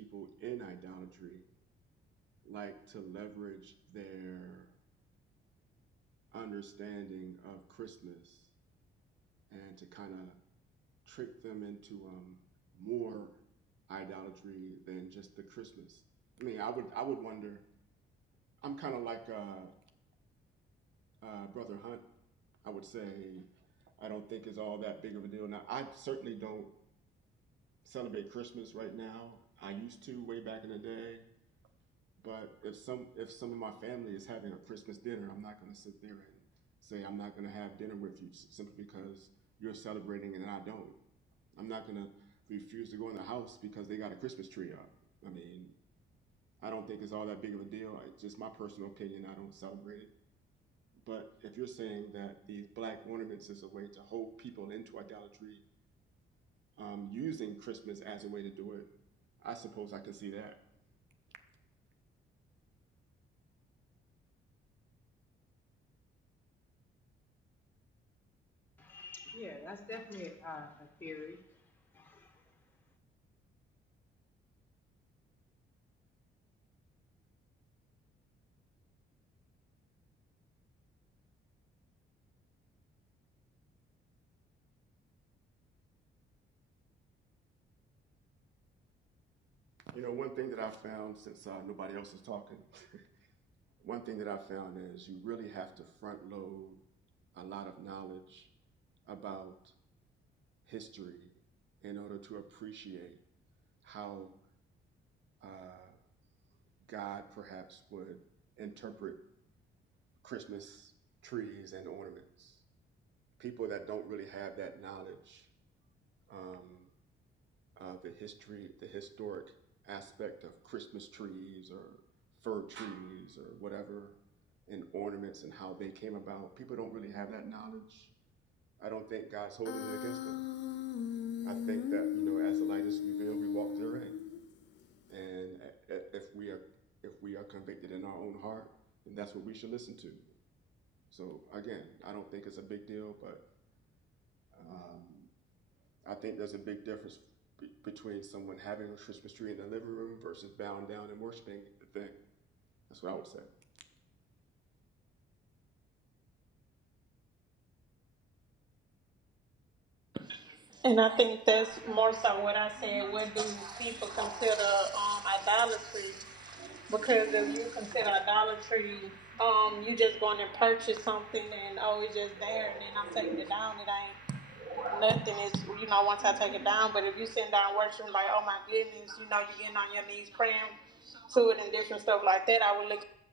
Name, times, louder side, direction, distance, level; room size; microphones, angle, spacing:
voice 1, 0.0-1.4 2.4-4.7 6.3-8.5 9.5-10.4 11.1-12.4 12.7-13.3 13.9-16.0 16.4-17.6 18.6-19.7 21.2-22.0 22.6-23.5 24.0-26.7 27.9-31.2 32.2-36.4 36.8-39.3 39.6-40.9 41.5-42.1 42.5-44.9 45.2-45.7 46.6-50.1 51.1-55.6 56.8-58.9 59.4-60.6 89.9-93.1 93.8-96.8 97.3-98.5 99.1-99.7 100.7-101.3 101.8-103.2 103.8-104.3 105.4-106.0 106.9-108.2 108.6-109.2 110.2-110.9 111.2-112.6 113.4-115.5 116.3-116.9 117.8-119.5 119.8-122.0 122.4-124.1 124.7-128.1 128.8-130.4 131.4-134.1 135.1-136.6 137.0-138.7 139.1-140.3 141.1-143.4 144.5-145.3 146.0-147.2 147.6-152.2 152.9-153.5, right 8 dB, 65° right, 0.6 m, -44 dB
voice 2, 68.8-71.6 71.9-72.5, left 3 dB, 10° left, 1.3 m, -47 dB
Human voice, 129.6-134.6, left 9 dB, 65° left, 0.5 m, -36 dB
voice 3, 160.1-169.1 169.4-174.4 174.9-180.7 181.0-183.0, right 4 dB, 20° right, 0.5 m, -31 dB
sound 1, 161.7-177.3, right 3 dB, 50° right, 1.3 m, -45 dB
5.7 x 5.5 x 6.7 m
cardioid pair, 90°, 20 cm